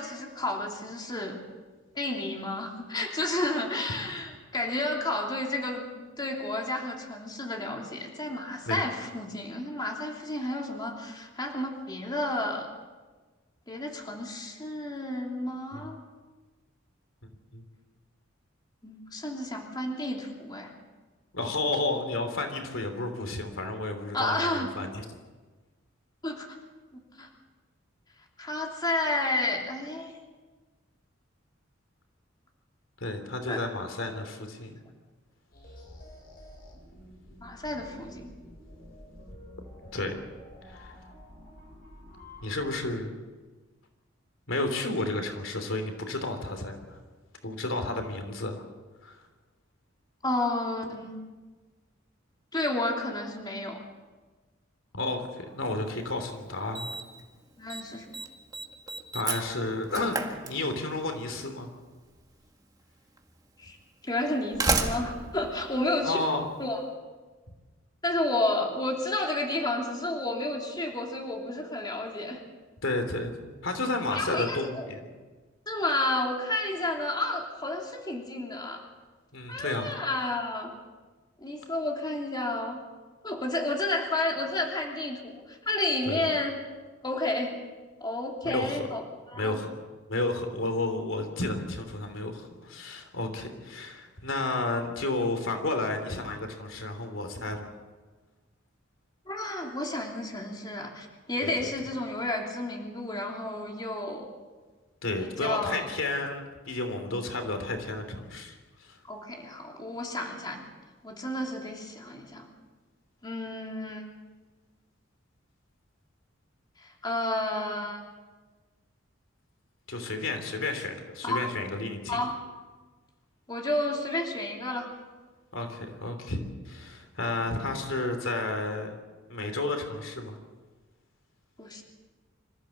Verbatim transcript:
其实考的其实是地理吗？就是感觉要考对这个对国家和城市的了解，在马赛对，附近，而且马赛附近还有什么还有什么别的别的城市吗？嗯嗯嗯。甚至想翻地图哎。然后你要翻地图也不是不行，反正我也不知道你能不能翻地图。啊，他在哎，对，它就在马赛那附近。马赛的附近。对，你是不是没有去过这个城市，所以你不知道它在哪，不知道它的名字？嗯，对我可能是没有。哦，OK，那我就可以告诉你答案了。答案是什么？答案是，你有听说过尼斯吗？原来是尼斯吗？我没有去哦过，但是我我知道这个地方，只是我没有去过，所以我不是很了解。对对，它就在马赛的东边。是吗？我看一下呢，啊，好像是挺近的啊。嗯，对啊。啊，尼斯，我看一下啊，我正我正在翻，我正在看地图，它里对，面，OK 没有 OK，河，好。没有河，没有河，我我我记得很清楚，它没有河。OK，那就反过来，你想一个城市，然后我猜吧。啊，我想一个城市啊，也得是对对这种有点儿知名度，然后又对，比不要太较 偏，毕竟我们都猜不了太偏的城市。OK。好，我我想一下，我真的是得想一下。嗯，呃，就随便随便选，随便选一个离你近的。好，我就随便选一个了。OK OK，呃，它是在美洲的城市吗？不是。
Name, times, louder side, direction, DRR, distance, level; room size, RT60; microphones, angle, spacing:
voice 1, 0.0-1.4 1.9-12.7 13.7-16.0 18.8-20.7 24.1-24.7 26.2-26.5 27.2-27.3 28.4-30.2 33.5-33.6 37.4-38.3 50.2-51.2 52.5-53.8 57.6-58.1 63.6-63.8 64.0-66.2 66.6-66.8 68.0-72.4 74.1-74.9 75.7-78.8 79.5-80.7 81.4-82.8 83.2-86.6 87.0-87.5 88.0-89.0 89.3-89.6 99.3-104.3 105.2-105.8 109.0-110.6 111.0-112.5 113.2-114.0 116.8-118.0 121.2-121.4 122.1-122.4 123.5-124.9 131.6-131.8, left 2 dB, 20° left, 0 dB, 3.1 m, -31 dB
voice 2, 17.2-17.6 21.3-24.9 33.0-34.8 39.9-40.2 40.7-40.9 42.4-43.1 44.5-47.0 47.4-48.6 49.0-49.2 54.9-57.0 59.1-61.7 66.0-66.4 72.8-75.0 79.3-79.9 86.1-86.3 88.4-88.9 89.3-89.8 90.1-97.7 101.4-101.7 105.0-109.0 119.9-122.2 125.5-129.0 129.3-130.3, left 2 dB, 85° left, 6 dB, 3.2 m, -32 dB
sound 1, 35.5-42.9, left 1 dB, 50° left, 7.3 m, -49 dB
Slam, 55.9-56.0 56.7-57.2 57.5-57.8 58.1-61.1 62.2-62.3 63.2-63.3 64.2-66.6, right 3 dB, 20° right, 1.9 m, -32 dB
26.0 x 15.0 x 7.3 m, 1.3 s
head